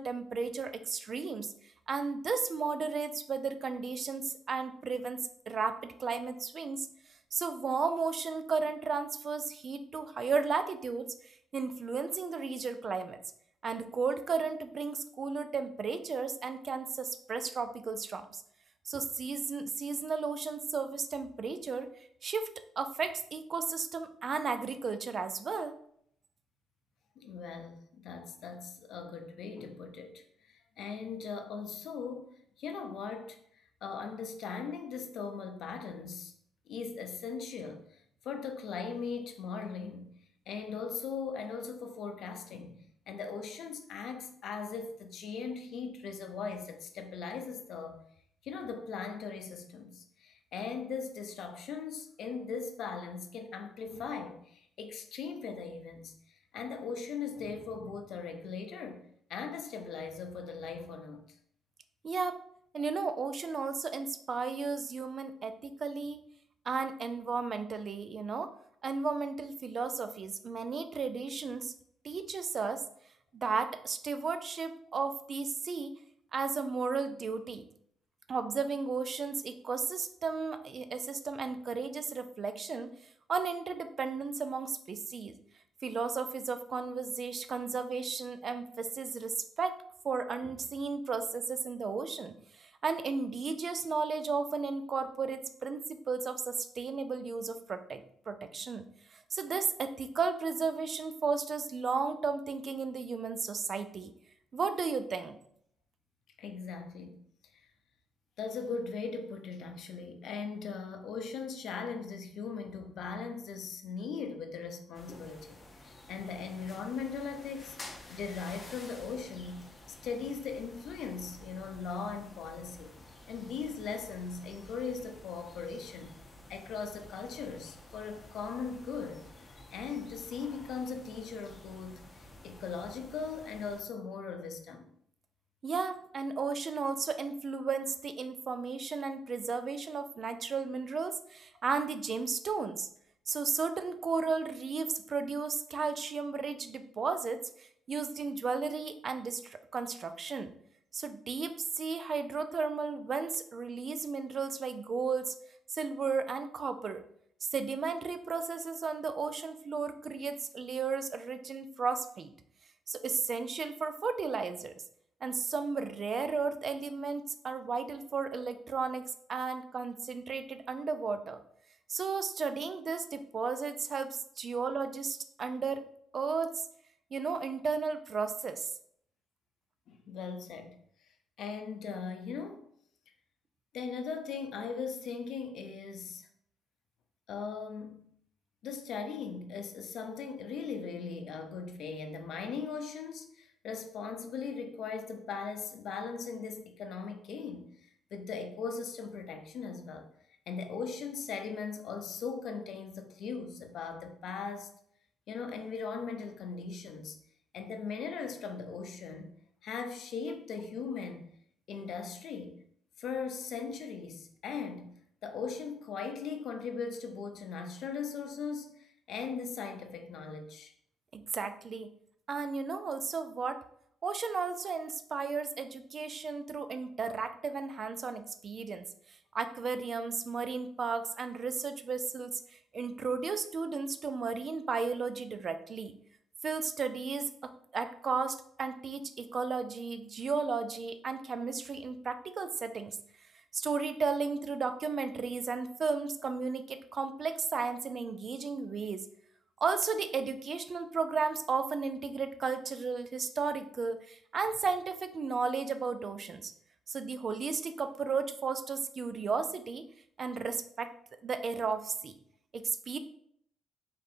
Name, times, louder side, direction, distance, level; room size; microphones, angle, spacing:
voice 1, 0.0-1.5 1.9-6.9 7.3-11.1 11.5-13.2 13.6-18.4 18.9-21.9 22.2-25.7 62.0-62.4 62.7-66.2 66.7-68.5 68.8-71.7 72.0-72.8 73.3-75.9 76.3-77.6 78.3-82.9 83.3-85.4 85.8-89.7 90.0-98.9 99.1-104.1 104.5-105.4 135.6-142.9 143.3-150.5 150.9-155.3 155.7-157.0 157.4-162.3 162.9-164.7 165.2-171.4 171.9-175.8 176.1-176.6 177.1-178.7 221.1-221.9 222.3-223.6 224.0-228.9 229.3-232.4 232.7-235.9 236.4-243.0 243.5-249.1 249.6-256.5 256.9-259.9 260.2-260.9 261.2-262.1 262.5-263.0, right 5 dB, 50° right, 0.4 m, -34 dB
voice 2, 27.2-33.4 33.8-36.3 36.7-40.1 40.5-48.0 48.4-61.2 62.8-62.9 106.4-107.2 108.4-115.6 116.1-117.8 118.1-119.7 120.0-122.9 123.3-126.1 126.5-129.2 129.7-134.9 179.9-180.8 181.4-182.7 183.7-186.3 187.3-188.1 188.6-200.1 200.5-204.7 205.3-207.2 207.5-209.3 209.6-211.3 211.7-212.6 213.0-220.7, left 5 dB, 75° left, 0.6 m, -39 dB
sound 1, 114.9-133.8, left 1 dB, 30° left, 0.9 m, -52 dB
3.6 x 2.7 x 4.1 m
cardioid pair, 90°, 0 cm